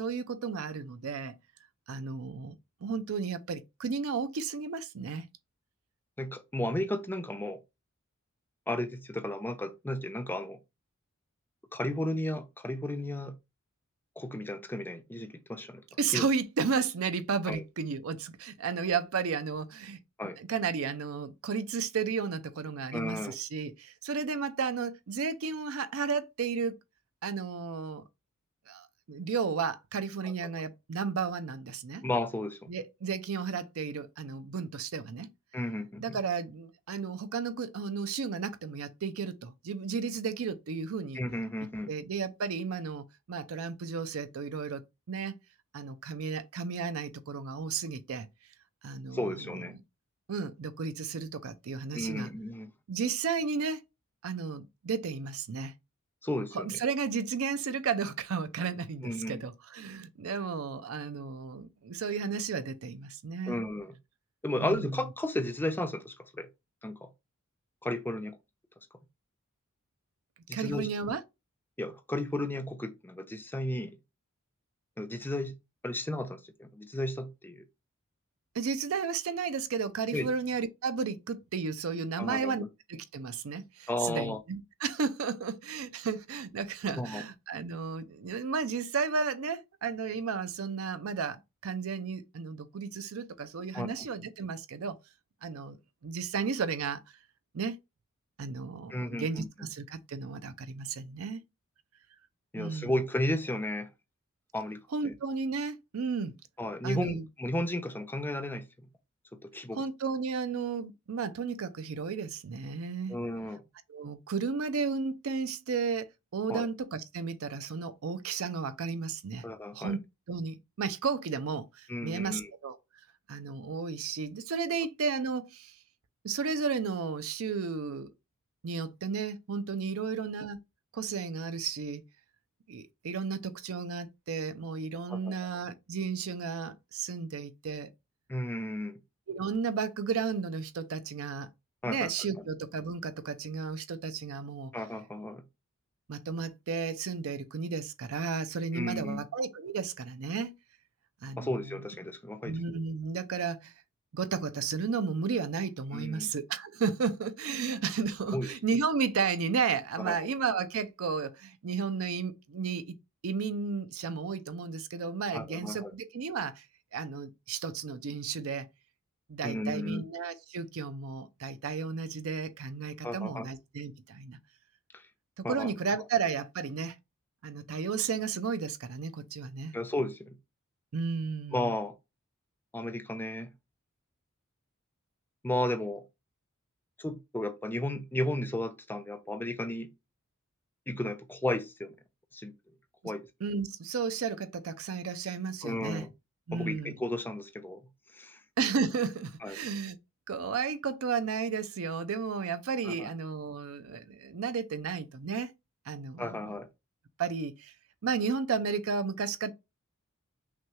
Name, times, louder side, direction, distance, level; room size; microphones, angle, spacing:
voice 1, 0.0-1.4 1.9-5.3 16.0-20.0 20.4-26.8 27.2-28.0 28.7-32.0 32.7-35.3 36.0-41.2 41.9-44.8 45.1-45.3 45.7-48.3 48.8-49.7 50.3-52.3 52.9-53.8 54.2-55.7 56.5-63.6 64.6-64.9 70.5-71.2 78.5-82.6 82.9-95.0 95.4-95.8 96.0-97.0 97.5-97.8 98.4-101.4 102.6-103.0 104.9-106.4 106.8-107.3 109.8-113.2 113.9-119.4 119.7-120.0 120.3-122.8 123.3-125.7 126.2-128.1 128.6-130.6 130.9-132.0 132.7-137.9 139.3-141.5 141.9-144.7 146.1-150.5 151.2-151.5 152.5-153.7 154.1-163.0 163.2-166.6 166.9-168.7 169.3-174.4 175.4-177.0 177.4-179.7 180.9-181.7 193.4-196.1 196.5-196.9 198.6-200.0 200.3-205.5 205.9-206.6 207.2-207.7 208.0-209.5, right 5 dB, 85° right, 0.5 m, -33 dB
voice 2, 6.2-7.6 8.7-10.6 11.7-13.4 14.2-15.8 16.1-16.3 17.5-17.6 20.2-20.4 22.9-23.4 30.2-30.3 32.0-32.7 35.5-36.2 41.1-41.9 49.1-49.8 51.9-52.7 56.2-56.7 59.0-59.5 63.5-63.9 64.4-66.5 66.8-67.1 67.8-68.4 70.5-70.9 71.8-74.0 75.0-75.5 75.8-77.6 80.1-80.3 82.2-82.7 83.9-84.4 87.0-87.2 93.7-93.9 98.9-99.5 102.5-103.9 104.5-105.1 106.6-108.7 109.4-109.8 113.1-113.6 116.5-116.7 119.4-120.0 121.9-122.5 135.1-135.4 138.3-139.0 141.8-142.1 144.7-145.4 148.7-149.2 151.4-152.6 155.9-156.3 158.3-158.5 160.0-160.2 165.3-165.9 169.4-170.0 173.0-173.5 174.9-175.1 175.4-175.7 179.7-180.4 181.5-182.0 182.7-183.5 185.4-186.0 187.0-189.9 190.9-192.0 192.3-192.5 193.0-193.2 195.6-196.1 196.5-198.4 199.4-199.6 202.8-203.1 206.2-206.7, left 1 dB, 10° left, 0.5 m, -34 dB
5.9 x 2.3 x 2.9 m
head